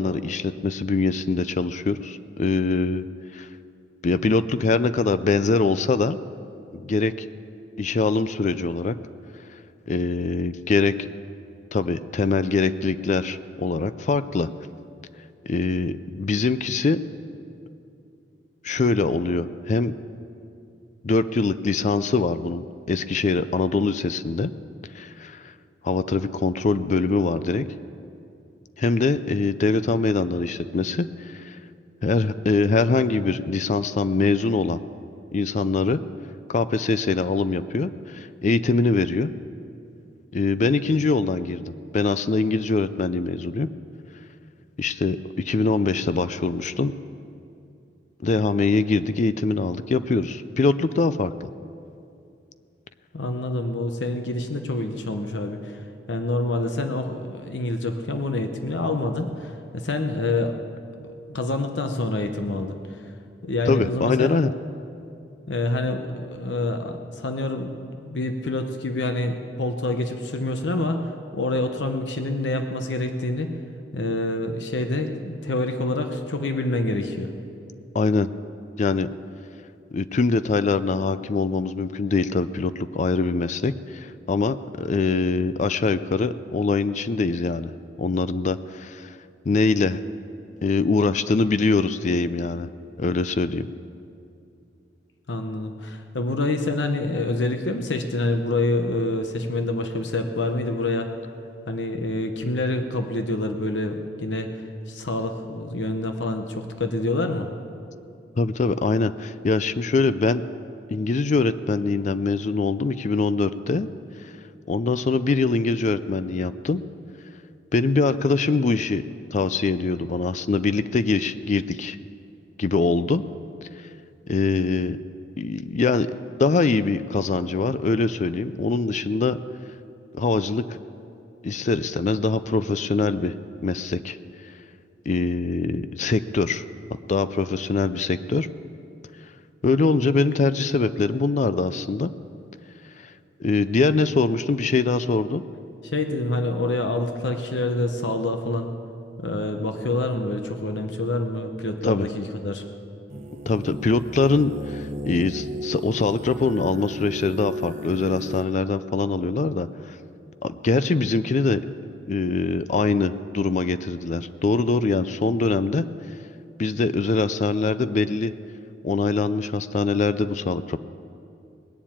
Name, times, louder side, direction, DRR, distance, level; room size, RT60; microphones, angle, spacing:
voice 1, 0.0-3.1 3.3-3.5 4.0-6.2 6.7-7.3 7.8-9.0 9.9-11.1 11.7-14.5 15.4-17.0 18.6-19.9 21.0-24.5 24.9-25.5 25.8-27.7 28.8-31.6 32.0-34.8 35.3-36.0 36.5-39.3 40.3-43.7 44.8-46.9 48.2-51.5 63.7-64.5 77.9-78.3 78.8-79.1 79.9-87.7 88.0-89.2 89.5-90.0 90.6-92.7 93.0-93.7 108.4-110.4 110.9-113.9 114.2-114.3 114.7-116.8 117.7-119.0 119.3-122.0 122.6-123.2 124.3-125.0 125.4-126.1 126.4-129.4 130.1-130.8 131.4-133.3 133.6-134.2 135.1-136.6 137.1-138.5 139.6-142.1 143.0-143.1 143.4-145.4 151.8-152.1 153.5-160.0 160.4-161.6 162.1-165.8 166.6-168.3 168.8-170.8, left 3 dB, 40° left, 14 dB, 0.4 m, -23 dB
voice 2, 53.1-55.8 56.1-60.5 60.9-62.8 63.4-64.4 65.5-73.5 73.9-77.3 95.3-101.1 101.7-107.5 145.8-148.7 149.2-152.7, left 2 dB, 80° left, 6 dB, 0.8 m, -27 dB
sound 1, 153.1-158.4, equal, 40° right, 0.9 m, -34 dB
20.0 x 7.3 x 8.7 m, 2.5 s
head